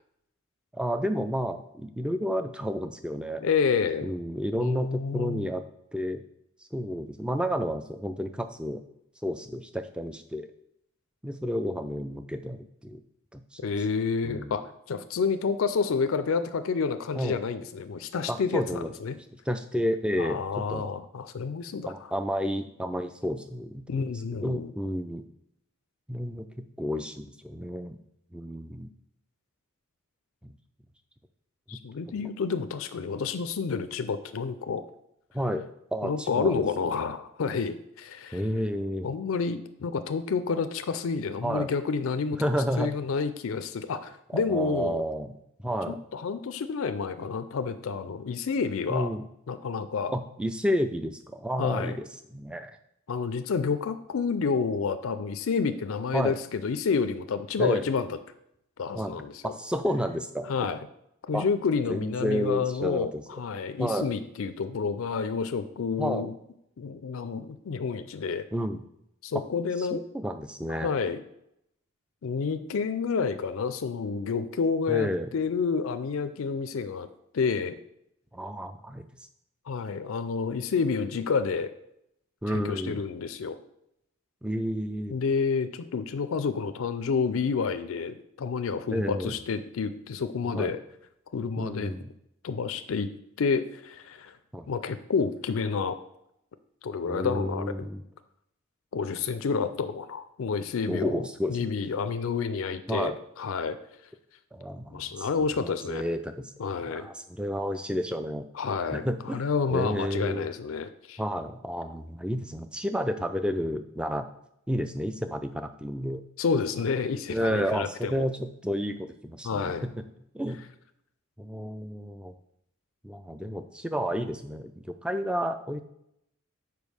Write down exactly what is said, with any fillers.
ああ、でもまあ、いいろいろあるとは思うんですけどね。ええ。うん、いろんなところにあって、そうですね。まあ、長野はそう、本当にカツをソースでひたひたにして、で、それをご飯の上に乗っけてあるっていう形ですね。うええ。ん。あ、じゃあ普通にトーカソース上からペラってかけるような感じじゃはい。ないんですね。もう浸しあ、てるやつそうですね。なんですね。浸して、ええちょっとああ、あ、それも美味しそうだあな。甘い、甘いソースみたういですけど、ん。うん。これも結構美味しいですよね。うん。それで言うと、でも確かに私の住んでる千葉って何か、はい。あ、なんかあるの千葉ですよね。かな。はい。あええんまり、なんか東京から近すぎて、あんまりはい。逆に何も特性がない気がする。あ、あであ、も、ちょっはと半年ぐらい前かな、食べたあの、伊勢海老い。うは、ん。なかなあ、か、伊勢海老ですか。ああ、いいではい。すね。あの、実は漁獲量は多分伊勢海老って名前はい。ですけど、伊勢よりも多分千葉が一ええ番だったはずはい。あ、なんですよ。そうなんですか。はい。九十あ、九里の全南側然知らなかったでの、す。はい、いすはみっていうところが養い。は殖が日本一い。で、うん。そあ、こでなん、そうなんですね。はい、に軒ぐらいかな、その漁協がやっええてる網焼きの店があって、ああ、いいです。はい、あの、伊勢海老を直でう提供してるん。んですよ。ええで、ちょっとうちの家族の誕生日祝いで、たまには奮発しええてって言って、そこまはい。でう車でん。飛ばしていって、はい。まあ結構大きめな、どれぐうーらいだろうな、あれ。ん。ごじゅっセンチぐらいあったのかな。の伊勢海老おお、すをごいですね。に尾網の上に焼いて、ははい。い。あまあ、したね。あれ美味しかったですね。贅沢ですね。いやー、はい。それは美味しいでしょうね。はい。あれはまあ間違いないでええすね。はい。ああ、いいですね。千葉で食べれるならいいですね。伊勢まで行かなくていいんで。そうですね。伊勢ええまで行かあ、それはなくても。ちょっといいこと聞きましたね。はい。おー、まあでも千葉はいいですね。魚介がおい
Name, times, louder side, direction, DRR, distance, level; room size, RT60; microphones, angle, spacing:
voice 1, 0.7-3.4 4.0-5.6 5.9-6.2 6.7-8.8 9.2-10.5 11.2-13.0 13.3-13.6 14.2-14.6 17.1-17.4 18.3-18.9 19.5-20.9 21.9-24.1 24.4-25.3 26.1-26.5 26.8-28.0 28.3-28.9 32.1-32.2 35.3-35.6 35.9-36.7 38.3-39.1 41.4-41.7 42.4-42.9 44.3-45.3 45.6-46.0 48.9-49.2 50.1-52.1 52.3-52.8 56.1-56.4 57.6-57.8 59.0-59.2 59.4-60.7 61.3-61.5 61.9-63.2 63.8-64.1 66.0-66.3 68.5-68.8 69.8-70.9 74.9-75.3 78.3-79.3 82.4-83.0 84.4-85.1 88.9-89.4 90.5-90.8 91.6-92.1 94.5-94.7 97.0-98.0 100.9-101.7 102.9-103.2 104.5-105.3 105.6-106.5 106.8-108.5 108.9-110.5 111.2-114.3 114.7-116.2 117.3-119.9 120.3-120.6 121.4-122.3 123.0-125.8, equal, 5° right, 9 dB, 0.3 m, -31 dB
voice 2, 3.4-4.1 4.5-5.5 13.6-14.6 14.9-19.2 20.2-21.9 23.9-24.7 31.7-34.8 36.0-38.4 39.0-42.4 42.8-45.0 45.9-49.1 49.5-50.1 51.6-52.0 53.1-58.2 58.8-59.5 60.5-60.9 61.3-66.3 66.8-68.5 69.2-70.0 70.8-71.2 72.2-77.1 77.3-77.8 79.7-81.7 82.5-83.6 85.1-90.8 91.3-91.9 92.4-93.1 93.4-94.3 94.7-96.0 96.8-97.9 98.9-103.8 104.9-106.0 106.6-107.1 108.5-111.2 116.4-118.3 119.4-119.9, left 5 dB, 70° left, 10 dB, 0.4 m, -29 dB
5.3 x 4.7 x 6.2 m, 0.79 s
head